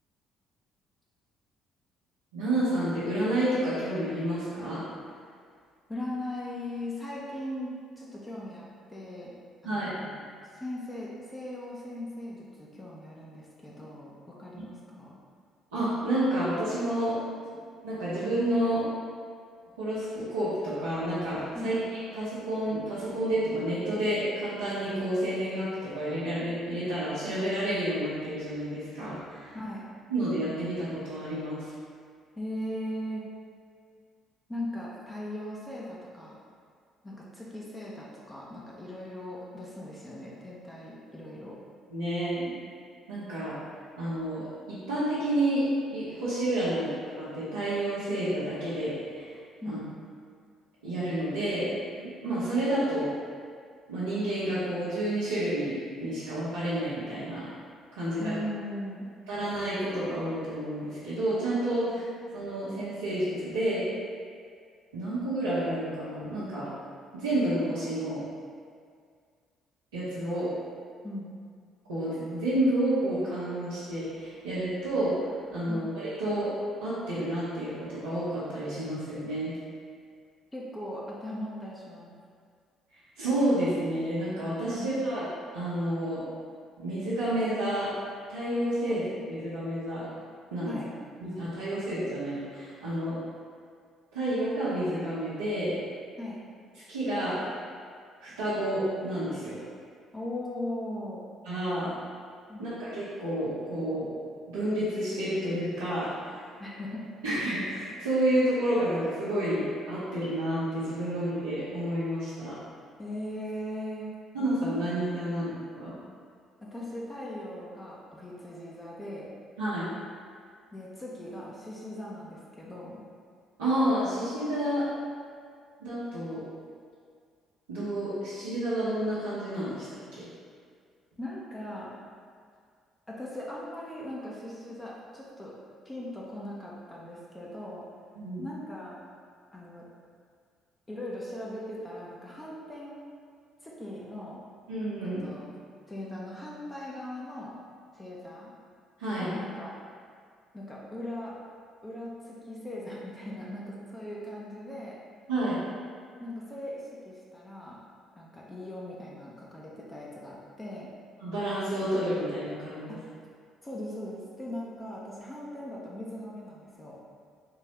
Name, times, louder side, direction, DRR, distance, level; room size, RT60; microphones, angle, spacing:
voice 1, 2.3-4.8 9.6-9.9 15.7-17.1 17.8-18.8 19.8-21.8 22.1-29.6 30.1-31.7 41.9-42.5 43.1-43.5 44.0-45.6 45.9-46.9 47.2-49.4 49.6-49.8 50.8-53.1 53.9-57.5 57.9-58.3 59.3-62.1 62.3-63.8 64.9-66.7 67.1-68.2 69.9-70.5 71.9-75.1 75.5-76.5 76.8-79.5 83.2-85.3 85.5-86.2 86.8-87.9 88.3-90.1 90.5-90.8 91.2-93.2 94.1-95.8 96.9-97.5 98.2-99.6 101.4-101.9 102.6-104.1 104.5-106.4 107.2-112.5 114.3-115.9 119.6-119.9 123.6-124.8 125.8-126.4 127.7-129.9 130.1-130.3 138.2-138.4 144.7-145.2 149.0-149.3 155.3-155.6 161.2-163.0, right 1 dB, 80° right, -14 dB, 0.8 m, -30 dB
voice 2, 5.9-9.3 9.6-10.3 10.5-15.2 21.5-21.8 29.5-29.9 32.4-33.2 34.5-36.4 37.0-41.6 49.6-49.8 58.2-59.1 61.9-62.0 71.0-71.3 75.7-75.9 80.5-82.1 84.7-84.9 90.6-90.9 96.2-96.4 100.1-101.2 102.5-102.7 106.6-107.1 113.0-114.1 116.6-119.3 120.7-123.0 131.2-131.9 133.1-135.5 135.8-137.9 138.4-139.0 139.5-139.9 140.9-143.0 143.6-144.4 145.2-145.5 145.9-147.5 147.9-148.5 149.2-149.7 150.5-151.3 151.8-155.0 156.2-157.8 158.1-160.9 162.9-163.0 163.6-167.0, left 1 dB, 20° left, -5 dB, 0.7 m, -39 dB
3.7 x 3.0 x 2.9 m, 2.1 s
hypercardioid pair, 50°, 0 cm